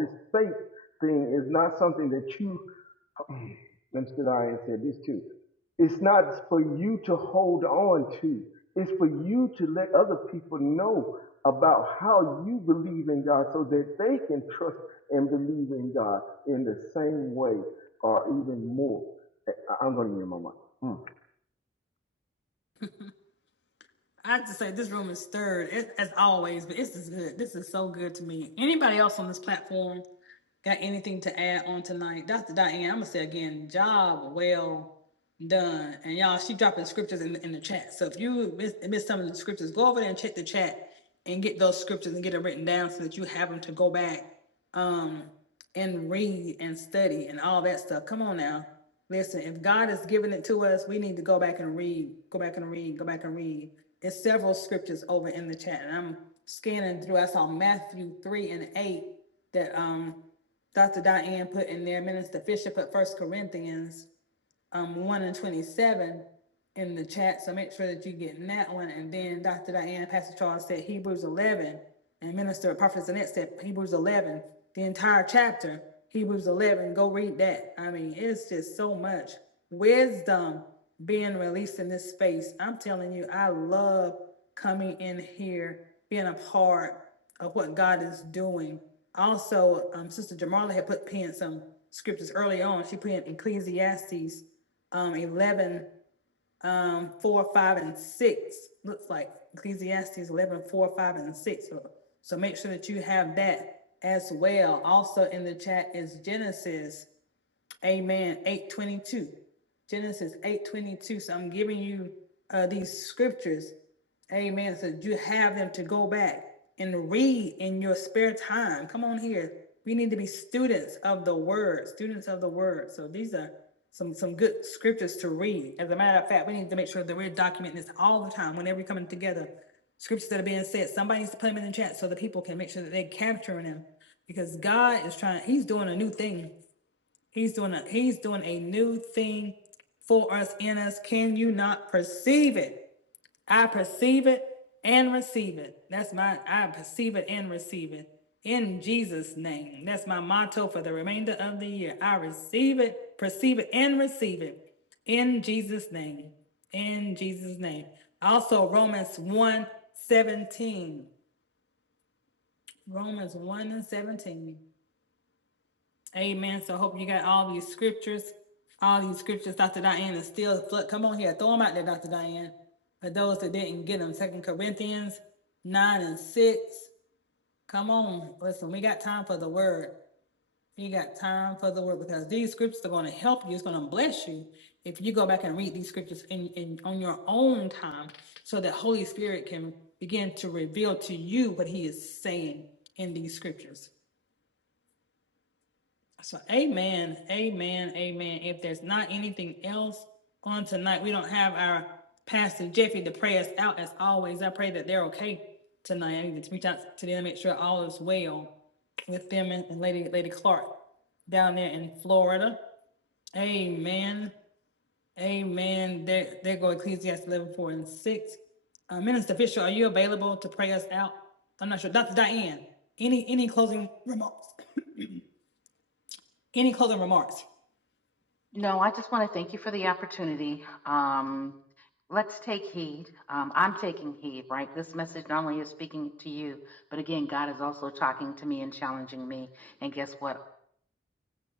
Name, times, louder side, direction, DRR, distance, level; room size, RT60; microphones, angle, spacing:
voice 1, 0.0-2.8 3.2-3.6 3.9-5.2 5.8-8.4 8.8-17.6 18.0-19.0 19.5-20.5 20.8-21.0, left 1 dB, 35° left, 8 dB, 2.1 m, -27 dB
voice 2, 24.2-30.0 30.6-34.9 35.4-40.7 41.3-44.2 44.7-45.3 45.7-48.6 49.1-53.7 54.0-56.2 56.5-59.0 59.5-60.1 60.8-63.9 64.7-66.2 66.8-71.8 72.2-74.4 74.8-75.8 76.1-79.3 79.7-80.6 81.0-84.1 84.6-85.8 86.1-86.9 87.4-88.8 89.1-91.6 91.9-94.4 94.9-95.8 96.6-98.4 98.8-99.3 99.5-101.8 102.3-103.6 104.0-107.0 107.8-109.3 109.9-112.1 112.5-113.7 114.3-116.4 116.8-119.5 119.9-123.5 124.0-129.5 130.0-133.8 134.3-136.5 137.3-139.5 140.1-142.7 143.5-144.4 144.8-148.0 148.4-152.9 153.2-154.5 155.1-156.3 156.7-157.8 158.2-159.7 160.1-161.1 162.9-164.6 166.1-168.2 168.8-172.5 173.0-175.1 175.6-176.6 177.7-179.9 180.8-184.4 184.9-188.1 188.5-189.7 190.0-191.9 192.2-192.6 193.0-193.8 196.2-200.0 200.4-201.8 202.3-205.4 205.9-208.5 209.1-210.6 211.3-212.6 213.3-214.3 215.2-218.2 218.9-221.1 221.6-222.6 223.0-224.3 225.0-225.2 226.5-227.3, left 3 dB, 85° left, 8 dB, 1.7 m, -28 dB
voice 3, 228.5-231.6 232.1-240.4, left 1 dB, 10° left, 5 dB, 2.0 m, -32 dB
25.0 x 18.5 x 8.1 m, 0.65 s
head